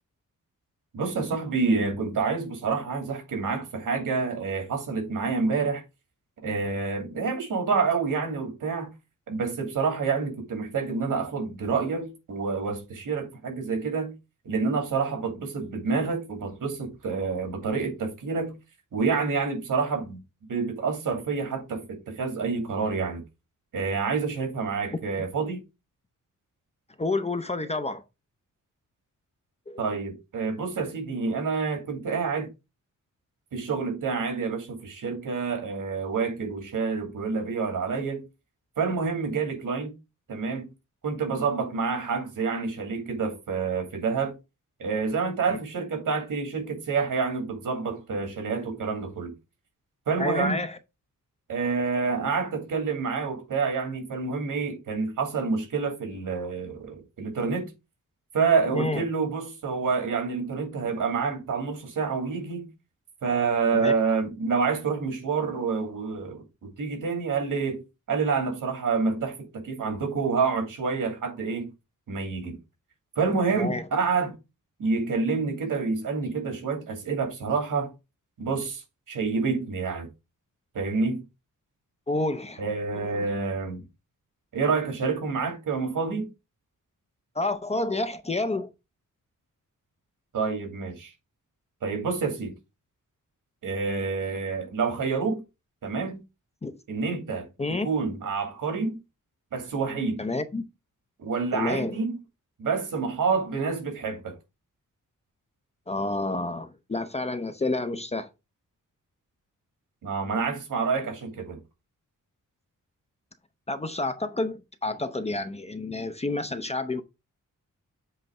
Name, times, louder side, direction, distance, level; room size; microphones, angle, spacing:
voice 1, 0.9-5.8 6.4-8.9 9.3-14.1 14.4-18.5 18.9-20.2 20.5-23.2 23.7-25.6 29.8-32.5 33.5-38.2 38.8-39.9 40.3-40.7 41.0-44.3 44.8-49.3 50.1-50.6 51.5-57.7 58.3-62.7 63.2-67.8 68.1-71.7 72.1-72.6 73.2-74.4 74.8-77.9 78.4-78.8 79.1-80.1 80.7-81.2 82.6-83.8 84.5-86.3 90.3-91.1 91.8-92.5 93.6-95.4 95.8-96.2 96.9-99.0 99.5-100.2 101.2-102.1 102.6-104.3 110.0-111.6, right 4 dB, 75° right, 2.6 m, -28 dB
voice 2, 27.0-28.0 29.7-29.8 45.5-45.6 50.2-50.8 58.7-59.0 63.7-63.9 73.5-73.9 82.1-82.6 83.2-83.3 87.4-88.7 96.6-96.8 97.6-97.9 100.2-100.6 101.5-102.0 105.9-108.3 113.7-117.0, left 2 dB, 20° left, 0.5 m, -29 dB
7.8 x 3.2 x 4.7 m
wide cardioid pair, 170°, 32 cm